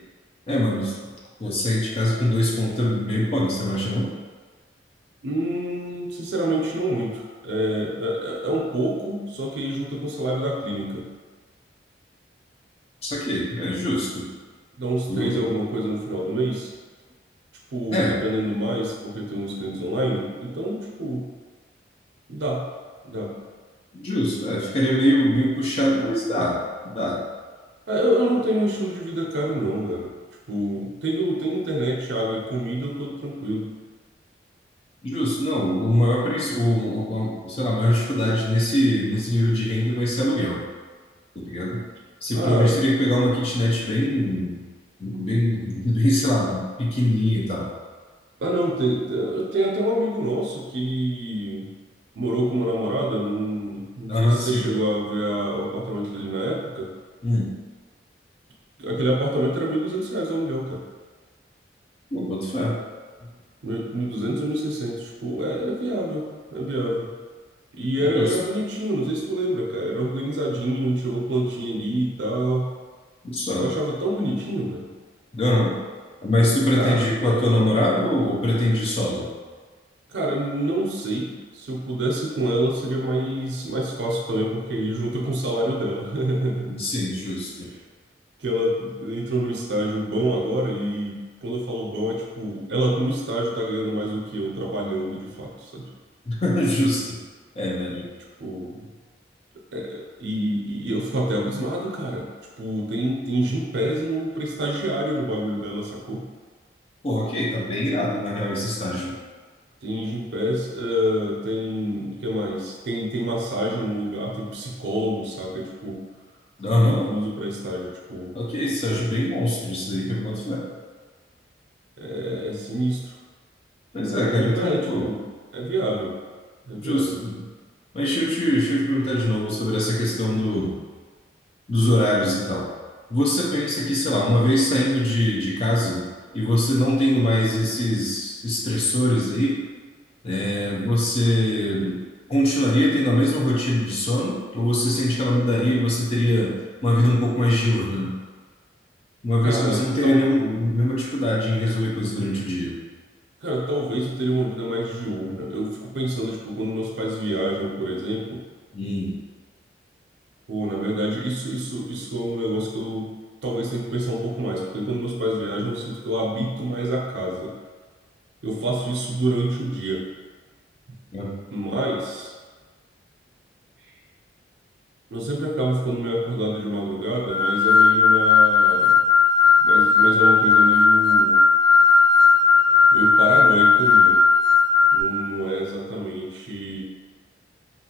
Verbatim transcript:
É, mano, pô, sair de casa com dois pontos é meio pano, você não acha, não? Hum, sinceramente, não muito. É, é, é um pouco, só que aí junta com o salário da clínica. Saquei, é justo. Dá uns três e Eu- alguma coisa no final do mês. Tipo, É, dependendo mais, porque tem uns clientes online. Então, tipo, dá, dá. justo. É, ficaria meio, meio puxado, mas dá, dá. É, eu, eu não tenho um estilo de vida caro, não, velho. Tipo, tendo, tendo internet, água e comida, eu tô tranquilo. Justo, não. O maior preço, o, o- sei lá, a maior dificuldade nesse, nesse nível de renda vai ser aluguel, tá ligado? Você provavelmente Ah, teria que pegar uma kitnet bem, bem, bem, sei lá, pequenininha e tal. ah não, tem, tem tem até um amigo nosso que morou com uma namorada. Não, não sei Ah, se você sim. chegou a ver a- o apartamento dele na época. Hum. Aquele apartamento era mil e duzentos reais o aluguel, cara. Pô, boto fé. mil e duzentos ou mil e seiscentos. Tipo, é, é viável, é viável. E era, era Justo. bonitinho, não sei se tu lembra, cara. Era organizadinho, tinha uma plantinha ali e tal. Eu Só. achava tão bonitinho, velho. Não. Mas tu pretende ir com a tua namorada ou pretende ir solo? Cara, não sei. Se eu pudesse ir com ela, seria mais, mais fácil também, porque aí junta com o salário dela. Sim, justo. Que ela entrou no estágio bom agora e quando eu falo bom é tipo, ela no estágio tá ganhando mais do que eu trabalhando de fato, sabe? Justo. É, velho. Tipo, e, e eu fico até abismado, cara. Tipo, tem, tem Gympass pra estagiário no bagulho dela, sacou? Pô, ok, tá bem irado na real esse estágio. Tem Gympass, eh, tem. O que mais? Tem, tem massagem no lugar, tem psicólogo, saca? Tipo, tudo Aham. incluso pra estágio. Tipo, Ok, estágio bem monstro, isso daí que eu boto fé. é, é sinistro. Mas é, cara, Então, é, então, tipo, pô, é viável. É viável. justo. Mas deixa eu te, deixa eu te perguntar de novo sobre essa questão do, dos horários e tal. Você pensa que, sei lá, uma vez saindo de, de casa e você não tendo mais esses estressores aí, é, você continuaria tendo a mesma rotina de sono? Ou você sente que ela mudaria e você teria uma vida um pouco mais diurna? Uma vez que você Cara, não teria tal, nenhum- nenhuma dificuldade em resolver coisas durante o dia. cara, talvez eu teria uma vida mais diurna. Eu fico pensando, tipo, quando meus pais viajam, por exemplo. Hum. Pô, na verdade, isso, isso, isso é um negócio que eu talvez tenha que pensar um pouco mais, porque quando meus pais viajam, eu sinto que eu habito mais a casa. Eu faço isso durante o dia. Mas eu sempre acabo ficando meio acordado de madrugada, mas é meio na. Mas, mas é uma coisa meio, meio paranoica minha. Não, não é exatamente.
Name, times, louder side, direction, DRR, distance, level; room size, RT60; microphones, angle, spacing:
voice 1, 0.5-0.9 1.4-4.1 13.0-14.3 15.1-15.5 17.9-18.1 23.9-26.6 26.8-27.2 35.0-40.6 41.4-41.8 42.2-44.6 45.0-47.7 54.1-54.7 57.2-57.5 62.1-62.8 68.0-68.3 73.2-73.7 75.3-75.8 76.2-79.3 86.7-87.7 96.3-97.2 97.6-98.1 107.0-109.1 116.6-117.0 118.3-120.6 123.9-125.1 126.8-127.4 127.9-130.8 131.7-132.7 133.1-136.0 136.3-139.6 140.2-142.0 142.3-148.1 149.2-152.7 158.7-159.2 171.1-171.3, left 1 dB, 35° left, -5 dB, 0.5 m, -23 dB
voice 2, 5.2-11.0 14.8-16.7 17.7-21.3 22.3-22.6 23.0-23.3 27.9-30.1 30.5-33.7 42.3-42.8 48.4-51.7 52.1-56.9 58.8-60.8 63.6-66.3 66.5-67.1 67.7-72.7 73.5-74.9 76.8-77.2 80.1-86.8 88.4-95.9 98.4-98.9 99.7-102.3 102.6-106.2 109.8-116.0 116.8-118.4 118.9-119.2 122.0-123.1 124.0-125.2 125.5-126.1 126.7-127.1 149.4-150.3 153.4-158.4 160.5-163.1 163.4-167.5 168.4-170.0 171.5-172.3 175.1-179.0 179.6-181.4 182.9-184.2 184.9-186.8, right 1 dB, 85° right, -2 dB, 0.5 m, -26 dB
sound 1, 177.3-185.0, left 5 dB, 5° left, 0.8 m, -16 dB
2.8 x 2.4 x 2.8 m, 1.4 s
head